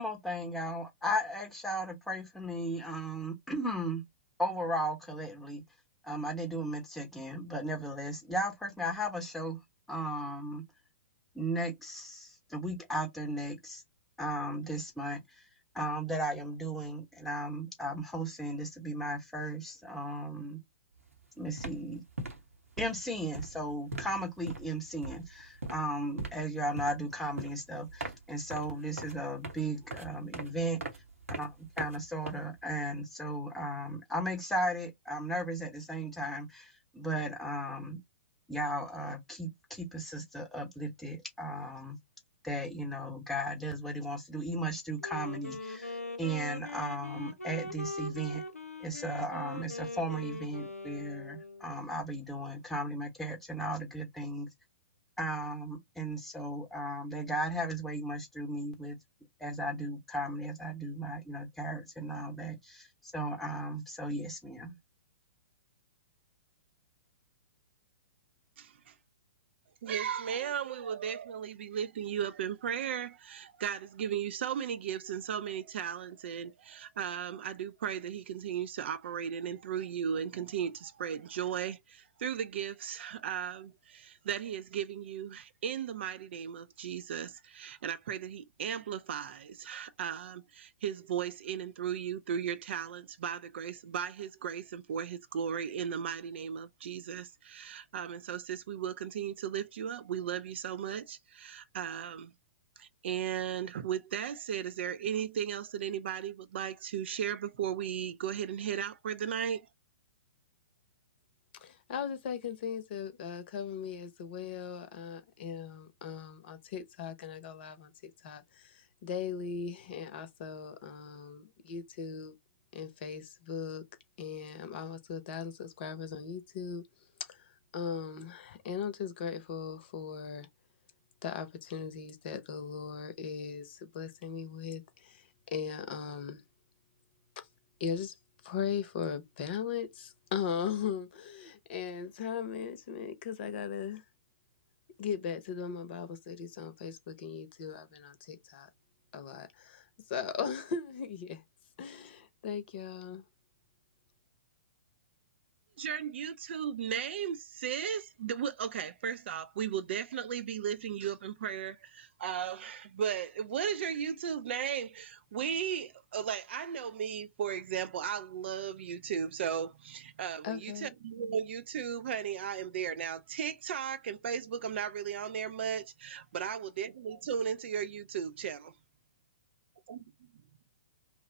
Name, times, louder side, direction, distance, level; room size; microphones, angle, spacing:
voice 1, 0.0-4.0 4.4-5.6 6.0-9.6 9.9-10.6 11.3-13.8 14.2-15.2 15.7-20.6 21.4-22.0 22.8-30.8 31.3-38.0 38.5-42.0 42.4-48.4 48.8-54.5 55.2-59.0 59.4-64.8, right 1 dB, 5° left, 0.9 m, -36 dB
sound 1, 21.0-21.2 21.4-32.9, right 2 dB, 75° right, 0.9 m, -42 dB
Wind instrument woodwind instrument, 45.0-51.8, left 2 dB, 90° left, 0.7 m, -41 dB
voice 2, 68.6-68.9 69.8-102.3 102.8-109.7 155.8-178.7 179.9-180.0, right 8 dB, 55° right, 0.4 m, -36 dB
voice 3, 111.6-122.4 122.7-123.8 124.2-126.8 127.3-127.5 127.7-130.5 131.2-136.4 137.4-137.5 137.8-138.1 138.4-144.0 145.0-148.7 149.1-151.4 151.8-153.2 170.4-170.9, left 7 dB, 45° left, 0.7 m, -38 dB
3.0 x 2.1 x 3.9 m
figure-of-eight pair, 115°, 8 cm